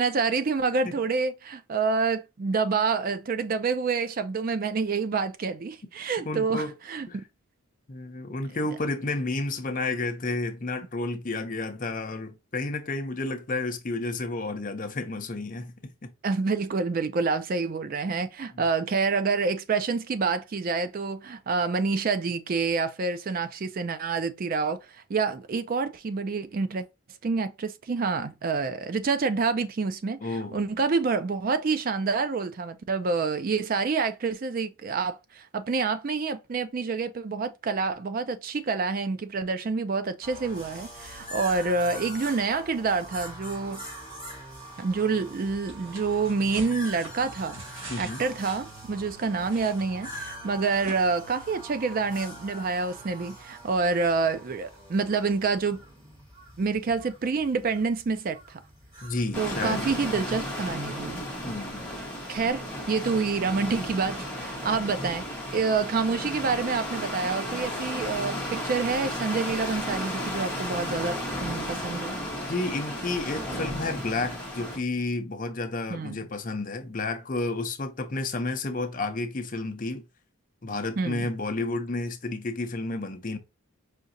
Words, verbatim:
मैं चाह रही थी मगर थोड़े अ, दबा थोड़े दबे हुए शब्दों में मैंने यही बात कह दी। तो उनको उनके ऊपर इतने मीम्स बनाए गए थे, इतना ट्रोल किया गया था, और कहीं ना कहीं मुझे लगता है इसकी वजह से वो और ज्यादा फेमस हुई हैं। बिल्कुल बिल्कुल, आप सही बोल रहे हैं। अ, खैर, अगर एक्सप्रेशंस की बात की जाए तो अ, मनीषा जी के, या फिर सोनाक्षी सिन्हा, आदिति राव, या एक और थी बड़ी इंटरेस्टिंग एक्ट्रेस थी, हाँ, अ, ऋचा चड्ढा भी थी उसमें। ओ। उनका भी ब- बहुत ही शानदार रोल था। मतलब अ, ये सारी एक्ट्रेसेस एक आप अपने आप में ही अपने अपनी जगह पे बहुत कला, बहुत अच्छी कला है इनकी, प्रदर्शन भी बहुत अच्छे से हुआ है। और अ, एक जो नया किरदार था, जो जो जो मेन लड़का था, हम्म। एक्टर था, मुझे उसका नाम याद नहीं है, मगर अ, काफी अच्छा किरदार ने निभाया उसने भी। और अ, मतलब इनका जो मेरे ख्याल से प्री इंडिपेंडेंस में सेट था, जी तो शायद। काफी ही दिलचस्प कहानी थी। खैर, ये तो हुई रामंडी की बात। आप बताएं, अ, खामोशी के बारे में आपने बताया, और कोई ऐसी पिक्चर है संजय लीला भंसाली जी की जो आपको बहुत ज्यादा अ, पसंद है? जी, इनकी एक फिल्म है ब्लैक, जो कि बहुत ज्यादा हम्म। मुझे पसंद है। ब्लैक उस वक्त अपने समय से बहुत आगे की फिल्म थी। भारत हम्म। में बॉलीवुड में इस तरीके की फिल्में बनती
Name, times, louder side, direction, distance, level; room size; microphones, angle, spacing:
voice 1, 0.0-7.1 16.2-26.8 27.2-43.8 44.8-47.6 48.0-55.8 56.6-58.6 59.4-61.2 62.3-72.2 75.9-76.3 81.0-81.3, right 4 dB, 40° right, 0.4 m, -27 dB
voice 2, 6.0-6.7 7.1-7.2 7.9-16.1 30.2-30.6 47.9-48.2 59.0-60.1 61.4-61.8 72.5-80.0 80.6-83.4, left 2 dB, 40° left, 0.6 m, -31 dB
sound 1, 40.2-60.0, equal, 20° right, 1.6 m, -43 dB
sound 2, 45.5-50.5 50.8-51.0, right 2 dB, 65° right, 1.7 m, -45 dB
sound 3, 59.3-74.8, equal, 5° left, 1.1 m, -34 dB
5.0 x 2.7 x 2.6 m
head